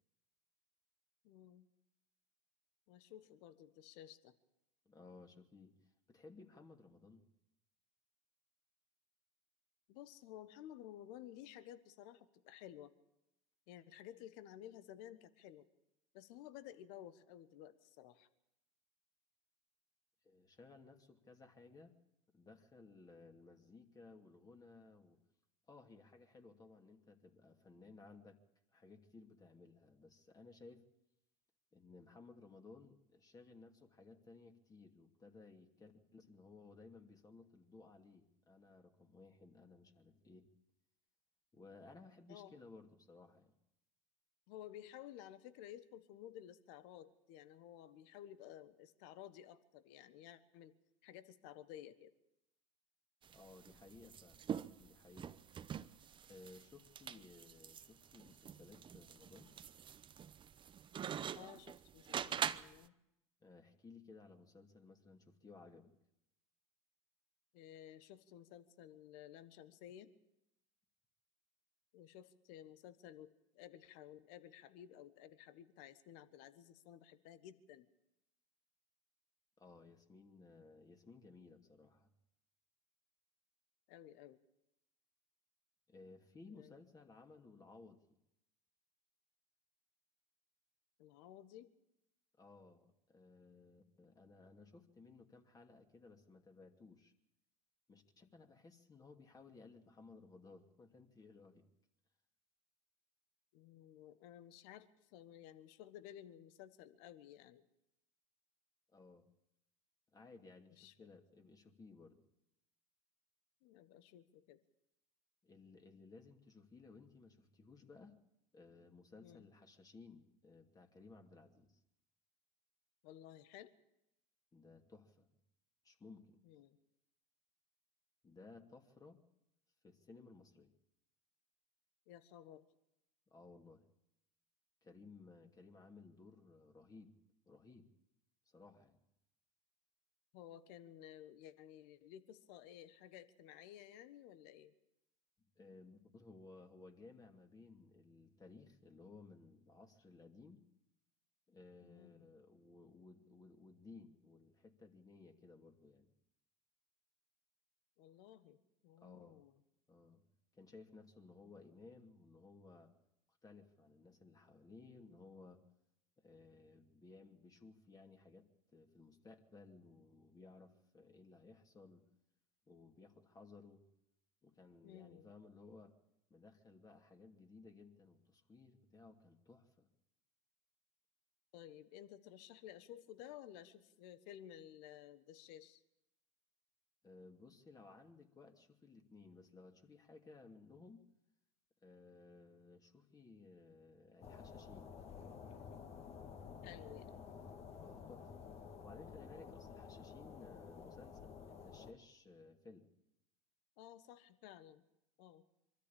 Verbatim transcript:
إمم. هاشوفه برضه الدشاش ده. آه شوفيه. بتحبي محمد رمضان؟ بُص، هو محمد رمضان ليه حاجات بصراحة بتبقى حلوة، يعني الحاجات اللي كان عاملها زمان كانت حلوة، بس هو بدأ يبوّخ أوي دلوقتي الصراحة. آآ شغل نفسه في كذا حاجة، دخّل المزيكا والغُنى و آه هي حاجة حلوة طبعًا إن أنت تبقى فنان عندك حاجات كتير بتعملها، بس أنا شايف إن محمد رمضان شاغل نفسه بحاجات تانية كتير، وابتدى يتكلم الناس إن هو ودايمًا بيسلّط الضوء عليه، أنا رقم واحد، أنا مش عارف إيه، وأنا ما باحبش كده آه. برضه بصراحة يعني. هو بيحاول على فكرة يدخل في mood الاستعراض، يعني هو بيحاول يبقى استعراضي أكتر، يعني يعمل حاجات استعراضية كده. آه دي حقيقة فعلًا، دي حقيقة. آآ شُفتِ شُفتِ مسلسلات رمضان؟ آه، شُفت مسلسلات رمضان. آآ احكي لي كده على مسلسل مثلًا شُفتيه وعجبِك. آآ شُفت مسلسل لام شمسية، وشُفت مسلسل وتقابل ح وتقابل حبيب أو تقابل حبيب بتاع ياسمين عبد العزيز، أصل أنا باحبها جدًا. آه ياسمين ياسمين جميلة بصراحة. أوي، أوي. آآ في آآ مسلسل عمله العوضي. العوضي. آه، آآ أنا أنا شُفت منّه كام حلقة كده بس ما تابعتوش، مش عارف أنا باحس إن هو بيحاول يقلد محمد رمضان والّا أنتِ إيه رأيِك؟ إمم، أنا مش عارفة يعني مش واخدة بالي من المسلسل أوي يعني. آه، عادي، عادي مش مش مشكلة، ابقي شوفيه برضه. أبقى أشوفه كده. ال اللي لازم تشوفيه لو أنتِ ما شُفتيهوش بقى، آآ مسلسل إمم. الحشاشين آآ بتاع كريم عبد العزيز، والله حلو؟ ده تحفة، مش ممكن، إمم. ده طفرة في السينما المصرية. يا خبر! آه والله. كريم كريم عامل دور رهيب، رهيب بصراحة يعني. هو كان يعني ليه قصة إيه، حاجة اجتماعية يعني والّا إيه؟ آآ بُص هو هو جامع ما بين التاريخ اللي هو من العصر القديم، إمم. آآ و و و والدين والحتّة دينية كده برضه يعني. والله! آه، آه. آه. كان شايف نَفْسه إن هو إمام وإن هو مختلف عن الناس اللي حواليه، إن هو آآ بيعم بيشوف يعني حاجات في المستقبل وبيعرف إيه اللي هيحصل وبياخد حذره، وكان يعني إمم. فاهم اللي هو مدخّل بقى حاجات جديدة جدًا والتصوير بتاعه كان تحفة. طيب أنت ترشّح لي أشوفه ده والّا أشوف فيلم ال الدشاش؟ آآ بُصّي لو عندِك وقت شوفي الاتنين، بس لو هتشوفي حاجة منّهم آآ شوفي آه الحشاشين. حلو يعني. آه تحفة. وبعدين خلي بالِك أصل الحشاشين آه، مسلسل، الدشاش آه، فيلم. آه صح فعلًا. آه.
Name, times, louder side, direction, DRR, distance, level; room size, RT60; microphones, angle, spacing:
voice 1, 1.2-1.7 2.9-4.3 9.9-12.9 13.7-15.7 16.1-18.3 42.3-42.6 44.5-50.7 51.0-52.1 61.3-62.9 67.5-70.1 71.9-77.9 83.9-84.4 86.5-86.8 91.0-91.7 103.5-107.6 110.8-111.1 113.6-114.6 119.2-119.5 123.0-123.7 126.4-126.8 132.1-132.7 140.3-144.7 151.8-152.2 158.0-158.6 158.8-159.5 174.8-175.3 181.5-185.8 196.6-197.2 203.8-204.8 205.2-205.4, left 11 dB, 60° left, 13 dB, 1.4 m, -55 dB
voice 2, 4.8-7.3 20.2-21.9 22.3-25.2 25.7-28.4 28.7-30.8 31.7-40.5 41.5-43.5 53.3-54.4 54.8-55.4 56.3-59.5 63.4-65.9 79.6-82.1 85.9-88.0 92.4-97.1 97.9-101.7 108.9-109.3 110.1-112.2 115.4-118.2 118.5-121.8 124.5-125.3 125.8-126.4 128.2-129.2 129.8-130.7 133.3-133.8 134.8-137.1 137.5-137.9 138.5-139.0 145.6-150.6 151.5-156.1 159.0-159.4 159.9-160.2 160.5-162.9 163.4-165.6 166.2-172.1 172.7-173.8 174.4-175.9 176.3-179.9 187.0-191.0 191.8-195.4 197.8-198.4 198.8-202.9, left 3 dB, 20° left, 4 dB, 2.7 m, -59 dB
sound 1, 53.2-62.9, right 8 dB, 30° right, 0.9 m, -45 dB
sound 2, 194.2-201.9, left 6 dB, 40° left, 2.2 m, -52 dB
24.5 x 13.5 x 8.8 m, 0.85 s
hypercardioid pair, 85°, 16 cm